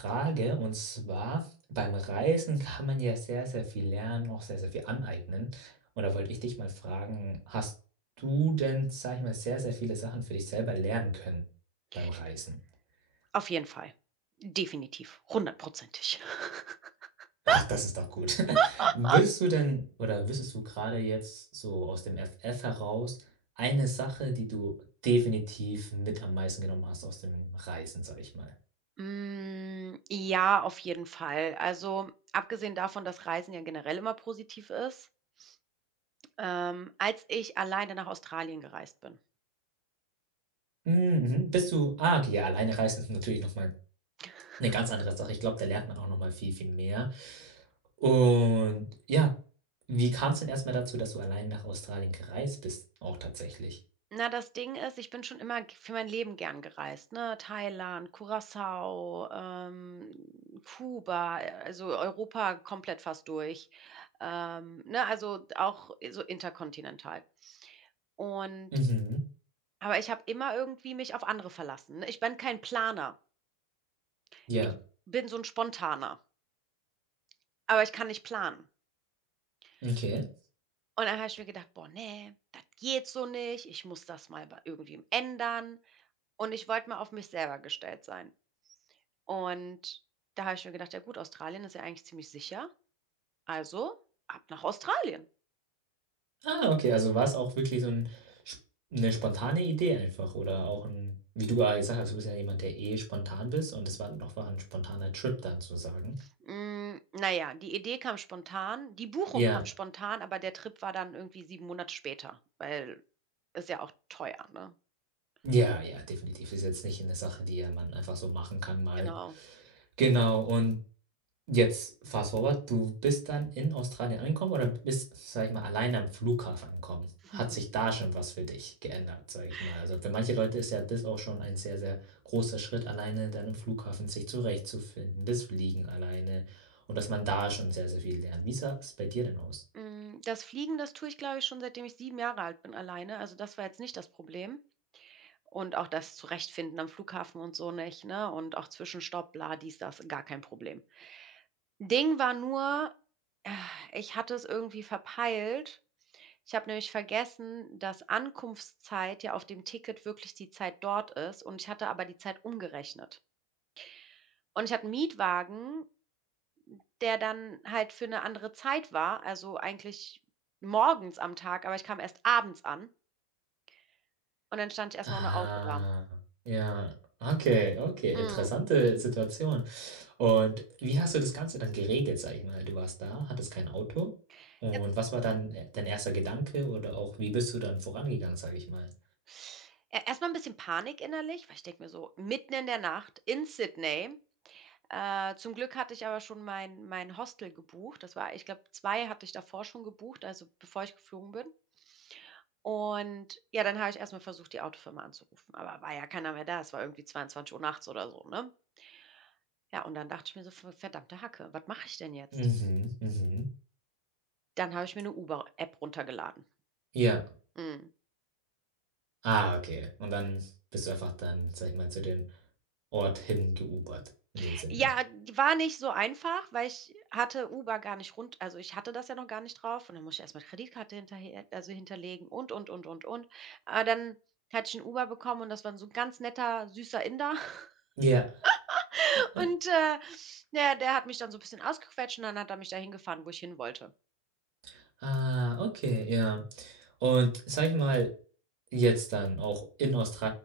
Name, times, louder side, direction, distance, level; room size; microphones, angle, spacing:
voice 1, 0.0-1.5 1.7-7.7 8.2-11.4 11.9-12.6 17.5-17.9 18.1-18.6 18.9-23.2 23.6-24.7 25.0-28.5 40.8-43.7 44.6-47.6 48.0-49.3 49.9-53.8 68.7-69.3 74.5-74.7 79.8-80.3 96.4-98.6 98.9-106.2 109.3-109.6 115.4-119.6 120.0-120.8 121.5-132.0 132.2-139.6 175.0-176.0 176.4-184.1 184.6-188.9 212.3-213.5 216.9-217.2 219.2-222.2 222.9-224.0 224.3-224.8 238.0-238.3 244.6-248.1 248.7-250.3, right 3 dB, 55° right, 1.6 m, -31 dB
voice 2, 11.9-12.2 13.3-13.9 14.4-16.9 17.5-17.6 18.5-19.2 29.0-35.1 35.4-35.6 36.4-39.2 44.2-44.6 54.1-60.2 60.5-67.9 68.2-68.7 69.8-73.1 74.3-74.5 75.1-76.2 77.7-78.6 81.0-85.8 86.4-88.3 89.3-90.0 90.4-92.7 93.5-94.0 94.3-95.3 106.2-112.9 113.5-114.7 119.0-119.4 127.3-127.4 129.5-129.9 139.7-144.6 144.9-151.4 151.8-152.9 153.4-155.8 156.1-163.1 163.8-164.2 164.6-165.8 166.7-170.2 170.6-172.9 174.5-175.8 178.1-178.5 189.3-194.2 194.5-198.6 198.8-201.5 201.9-205.1 205.6-208.5 208.8-209.3 209.7-212.3 214.6-216.3 217.6-217.8 224.4-234.1 234.5-237.7 238.4-243.9, right 8 dB, 30° right, 0.3 m, -35 dB
4.3 x 2.4 x 2.4 m
hypercardioid pair, 115°, 0 cm